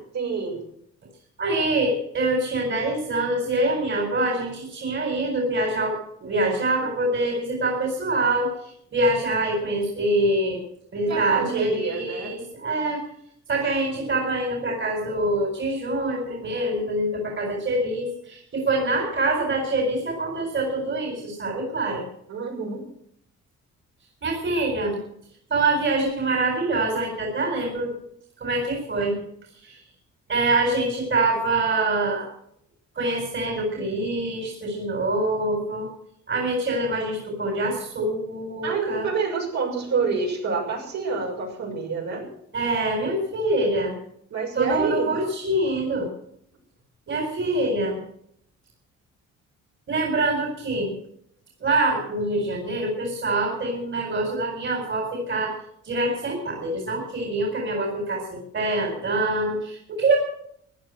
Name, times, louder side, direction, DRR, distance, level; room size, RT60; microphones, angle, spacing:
voice 1, 0.1-0.6 11.0-12.4 22.3-22.8 38.6-42.3 44.3-45.1, right 4 dB, 65° right, -1 dB, 6.6 m, -27 dB
voice 2, 1.4-8.5 8.9-10.6 10.9-13.0 13.5-22.0 24.2-25.0 25.5-27.9 28.4-29.2 29.6-29.8 30.3-32.3 32.9-35.9 36.3-39.1 42.5-43.9 44.6-46.1 47.1-48.0 49.9-50.9 51.6-55.6 55.8-60.2, right 2 dB, 40° right, 1 dB, 4.4 m, -25 dB
15.0 x 10.5 x 7.8 m, 0.71 s
cardioid pair, 90°, 30 cm